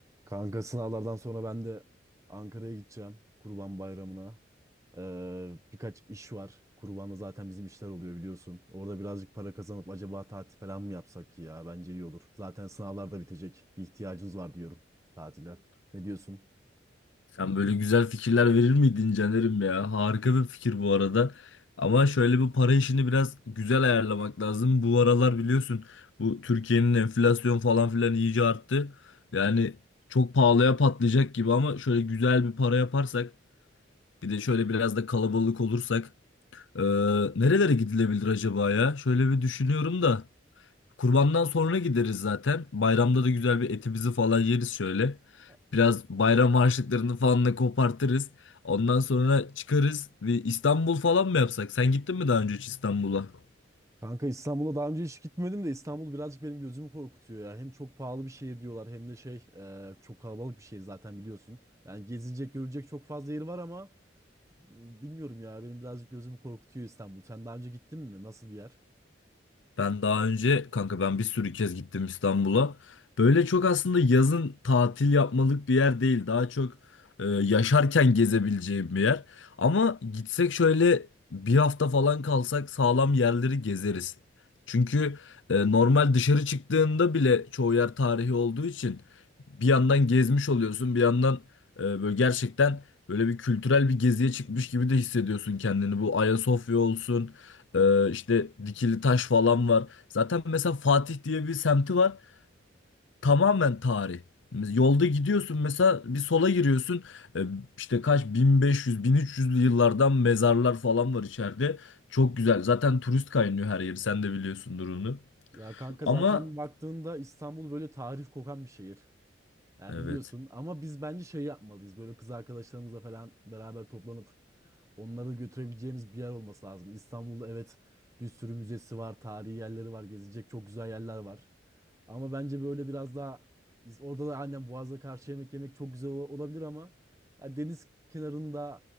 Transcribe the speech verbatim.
Kanka sınavlardan sonra ben de Ankara'ya gideceğim Kurban Bayramı'na. Ee, birkaç iş var. Kurban'da zaten bizim işler oluyor biliyorsun. Orada birazcık para kazanıp acaba tatil falan mı yapsak ki ya? Bence iyi olur. Zaten sınavlar da bitecek. Bir ihtiyacımız var diyorum tatile. Ne diyorsun? Sen böyle güzel fikirler verir miydin Caner'im ya? Harika bir fikir bu arada. Ama şöyle bir para işini biraz güzel ayarlamak lazım. Bu aralar biliyorsun bu Türkiye'nin enflasyon falan filan iyice arttı. Yani çok pahalıya patlayacak gibi ama şöyle güzel bir para yaparsak bir de şöyle biraz da kalabalık olursak eee, nerelere gidilebilir acaba ya? Şöyle bir düşünüyorum da. Kurbandan sonra gideriz zaten. Bayramda da güzel bir etimizi falan yeriz şöyle. Biraz bayram harçlıklarını falan da kopartırız. Ondan sonra çıkarız. Bir İstanbul falan mı yapsak? Sen gittin mi daha önce hiç İstanbul'a? Kanka İstanbul'a daha önce hiç gitmedim de İstanbul birazcık benim gözümü korkutuyor ya. Hem çok pahalı bir şehir diyorlar hem de şey e, çok kalabalık bir şehir zaten biliyorsun. Yani gezilecek görülecek çok fazla yeri var ama bilmiyorum ya benim birazcık gözümü korkutuyor İstanbul. Sen daha önce gittin mi? Nasıl bir yer? Ben daha önce kanka ben bir sürü kez gittim İstanbul'a. Böyle çok aslında yazın tatil yapmalık bir yer değil. Daha çok e, yaşarken gezebileceğim bir yer. Ama gitsek şöyle bir hafta falan kalsak sağlam yerleri gezeriz. Çünkü e, normal dışarı çıktığında bile çoğu yer tarihi olduğu için bir yandan gezmiş oluyorsun, bir yandan e, böyle gerçekten böyle bir kültürel bir geziye çıkmış gibi de hissediyorsun kendini. Bu Ayasofya olsun, e, işte Dikili Taş falan var. Zaten mesela Fatih diye bir semti var. Tamamen tarih. Yolda gidiyorsun mesela bir sola giriyorsun. E, işte kaç bin beş yüz bin üç yüzlü yıllardan mezarlar falan var içeride. Çok güzel. Zaten turist kaynıyor her yeri. Sen de biliyorsundur onu. Ya kanka Ama zaten baktığında İstanbul böyle tarih kokan bir şehir. Yani evet. biliyorsun ama biz bence şey yapmalıyız. Böyle kız arkadaşlarımızla falan beraber toplanıp onları götürebileceğimiz bir yer olması lazım. İstanbul'da evet bir sürü müzesi var, tarihi yerleri var, gezilecek çok güzel yerler var. Ama bence böyle biraz daha biz orada da aynen Boğaz'a karşı yemek yemek çok güzel ola- olabilir ama ya deniz kenarında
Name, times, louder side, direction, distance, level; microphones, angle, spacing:
voice 1, 0.3-1.8 2.3-4.4 4.9-14.8 15.2-15.6 15.9-16.5 54.0-61.6 61.8-63.9 64.7-68.8 115.5-119.0 119.8-124.3 125.0-127.8 128.2-131.4 132.1-133.4 133.8-136.9 137.4-137.8 138.1-138.8, right 1 dB, 15° right, 1.2 m, -39 dB
voice 2, 17.4-21.5 21.8-28.9 29.3-29.8 30.1-33.3 34.2-36.1 36.5-40.2 41.0-48.3 48.6-53.3 69.8-76.7 77.2-84.1 84.7-89.0 89.6-91.4 91.8-92.8 93.1-102.2 103.2-104.2 104.5-115.2 116.1-116.4 119.9-120.2, left 4 dB, 80° left, 0.6 m, -25 dB
head